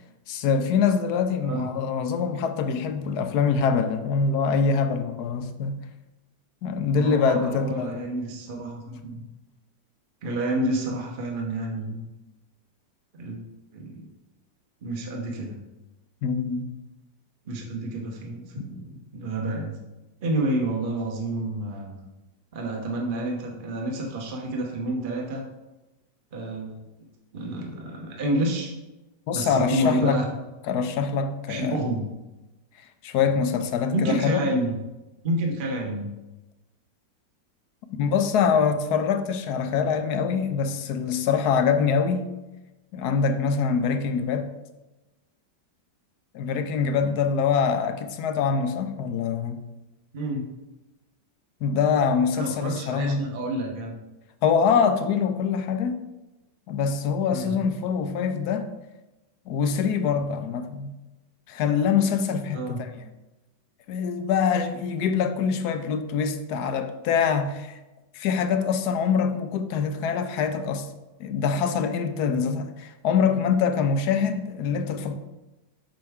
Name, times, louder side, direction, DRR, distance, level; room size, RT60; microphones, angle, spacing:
voice 1, 0.3-5.8 6.6-8.0 16.2-16.7 18.6-18.7 29.3-30.2 30.7-31.8 33.0-34.4 37.9-42.3 42.9-44.5 46.3-49.6 51.6-53.2 54.4-56.0 56.7-58.7 59.5-60.9 61.5-62.9 63.9-67.8 68.1-70.9 71.2-75.2, left 6 dB, 70° left, 9 dB, 1.1 m, -24 dB
voice 2, 6.9-9.2 10.2-12.1 13.1-13.4 13.7-14.1 14.8-15.6 17.5-19.8 20.2-22.0 22.5-25.4 26.3-26.9 27.3-28.7 29.3-30.3 31.5-32.0 33.9-34.8 35.2-36.1 50.1-50.4 52.3-53.9 57.3-57.5 62.5-62.8, right 1 dB, 35° right, 0 dB, 1.0 m, -29 dB
7.7 x 5.9 x 3.5 m, 1.0 s
omnidirectional pair, 1.9 m